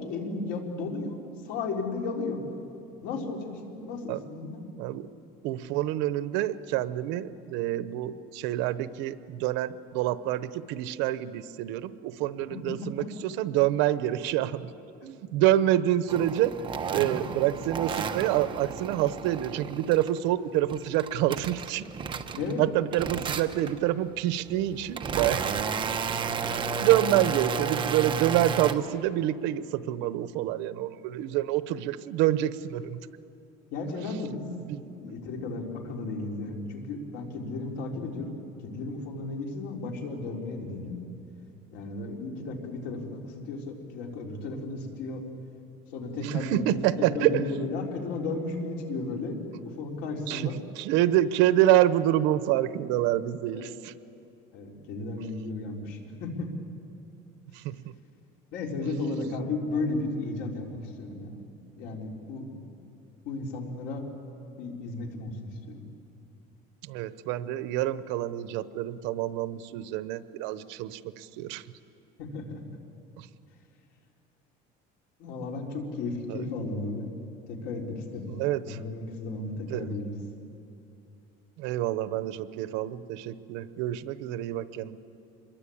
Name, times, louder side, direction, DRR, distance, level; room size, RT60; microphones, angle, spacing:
voice 1, 0.1-1.2 1.5-2.4 3.0-4.6 17.4-17.5 22.4-22.6 33.7-38.3 38.6-41.0 41.7-45.2 45.9-50.5 53.6-53.8 54.5-56.5 58.5-61.4 61.8-62.5 63.3-64.0 64.6-65.8 72.2-72.8 75.2-77.1 77.5-78.3 78.7-80.2, left 3 dB, 70° left, 1 dB, 4.0 m, -34 dB
voice 2, 5.4-14.7 15.0-16.5 16.9-21.9 22.6-25.4 26.5-33.0 34.7-34.8 46.2-47.6 50.3-50.5 50.8-53.9 57.6-57.8 66.8-71.6 73.2-73.3 76.3-76.5 78.4-78.8 79.7-79.9 81.6-85.0, right 13 dB, 85° right, 14 dB, 0.9 m, -27 dB
sound 1, 16.1-20.2 20.6-22.6 22.9-23.8 24.4-28.7, right 5 dB, 25° right, 1.1 m, -32 dB
26.0 x 22.5 x 8.7 m, 2.7 s
cardioid pair, 150°, 18 cm